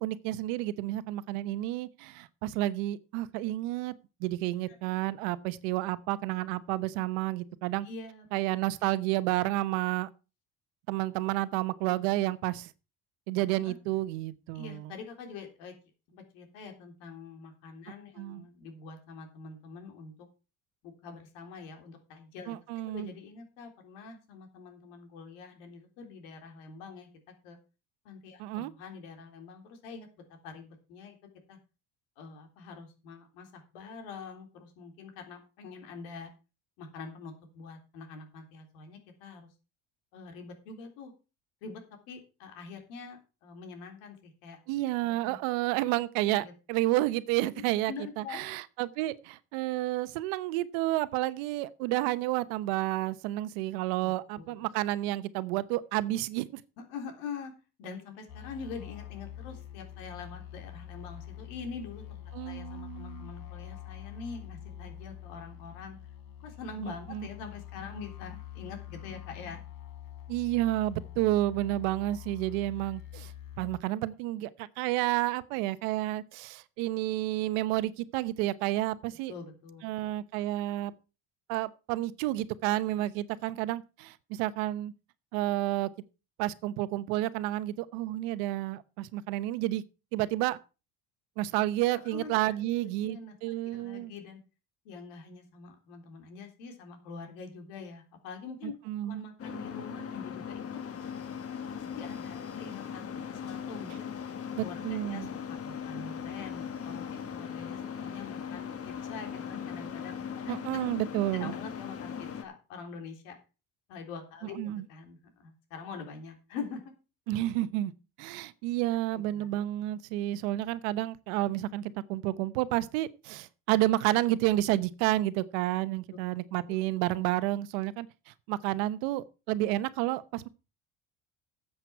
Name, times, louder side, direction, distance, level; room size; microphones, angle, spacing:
voice 1, 0.0-3.9 4.2-7.9 8.3-10.1 10.9-12.7 13.3-14.9 18.2-18.4 22.5-23.1 28.4-28.7 44.7-56.6 62.3-63.3 66.8-67.3 70.3-73.3 73.6-79.3 79.8-80.9 81.5-84.9 85.3-85.9 86.4-89.8 90.1-90.6 91.4-94.1 98.9-99.2 104.6-105.3 110.5-111.5 114.5-114.8 117.3-117.9 118.2-128.1 128.5-130.5, right 16 dB, 85° right, 1.0 m, -30 dB
voice 2, 7.8-8.3 13.6-13.8 14.5-15.7 16.1-20.3 20.8-22.6 22.9-27.1 27.4-27.6 28.1-30.1 30.4-31.2 31.5-31.6 32.2-36.3 36.8-39.5 40.1-41.1 41.6-41.8 42.1-44.6 45.2-45.4 46.4-46.5 47.9-48.4 54.0-54.6 56.8-57.5 57.8-66.0 66.4-69.6 79.3-79.8 92.0-92.6 92.8-93.3 93.6-94.4 94.9-98.8 99.0-100.8 101.7-104.1 104.6-110.9 111.3-113.4 113.9-116.9 119.1-119.5 126.1-126.2 126.6-126.7, left 5 dB, 90° left, 3.7 m, -45 dB
sound 1, 58.3-73.8, left 12 dB, 70° left, 3.6 m, -45 dB
sound 2, 99.4-112.4, left 7 dB, 40° left, 1.6 m, -39 dB
13.0 x 7.9 x 4.6 m
supercardioid pair, 105°, 38 cm